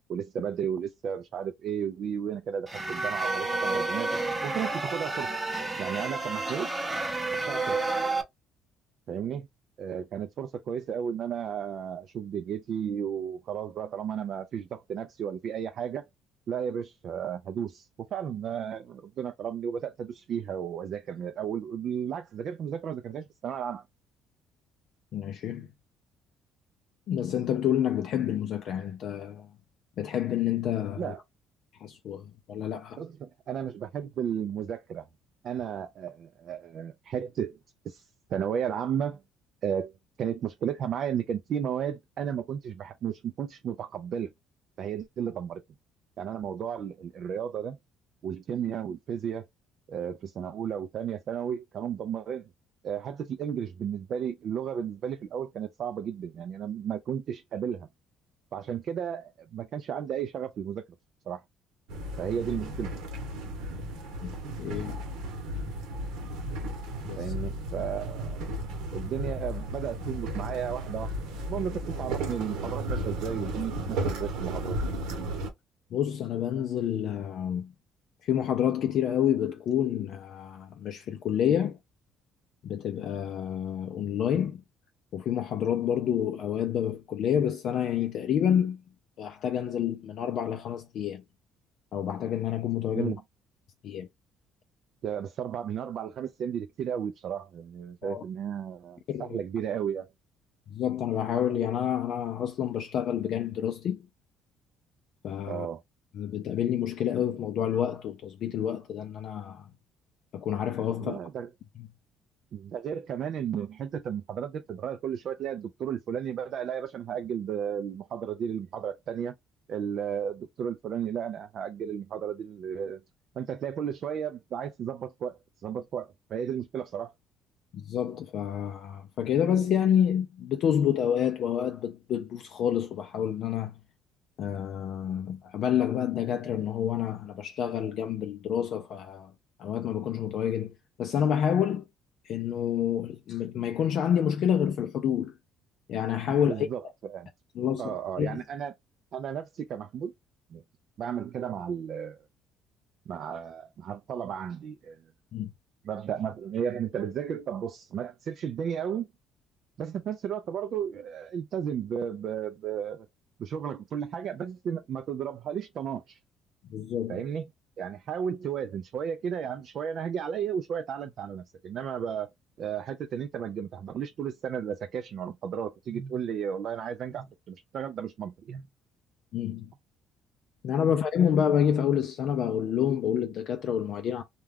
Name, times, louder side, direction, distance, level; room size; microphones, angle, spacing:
voice 1, 0.1-5.3 5.8-6.7 7.3-7.8 9.1-9.5 9.8-16.1 16.5-23.8 31.0-31.2 33.0-35.0 35.4-37.6 37.8-39.2 39.6-39.9 40.2-44.3 44.8-45.6 46.2-47.8 48.2-49.5 49.9-52.5 52.8-57.9 58.5-60.8 61.3-61.4 62.2-62.9 67.1-68.4 68.9-71.1 71.4-74.8 92.9-93.2 95.0-100.1 105.5-105.8 111.0-111.5 112.5-119.3 119.7-123.0 123.3-127.1 146.3-146.8 147.1-147.3 147.8-148.7 149.1-150.1 150.5-150.6 151.0-152.2 153.1-155.0 155.8-159.1 159.8-163.1 163.4-166.2 167.1-167.5 167.8-172.3 172.6-178.7, right 8 dB, 55° right, 0.3 m, -33 dB
sound 1, 2.7-8.2, right 3 dB, 15° right, 0.7 m, -30 dB
voice 2, 25.1-25.7 27.1-29.5 30.0-31.1 31.8-33.0 64.2-65.0 67.0-67.2 75.9-77.7 78.2-81.8 82.6-84.6 85.1-88.8 89.2-91.2 91.9-93.1 93.8-94.1 98.0-98.2 99.1-99.4 100.7-104.1 105.2-105.7 106.1-109.7 110.3-111.2 111.8-111.9 127.7-133.8 134.4-139.3 139.6-141.9 142.2-145.3 145.9-146.7 147.6-148.4 155.3-155.5 166.6-167.2 179.3-179.7 180.6-184.2, left 9 dB, 60° left, 0.4 m, -28 dB
sound 2, 61.9-75.5, right 1 dB, 85° right, 0.9 m, -34 dB
2.3 x 2.2 x 3.3 m
cardioid pair, 100°, 0 cm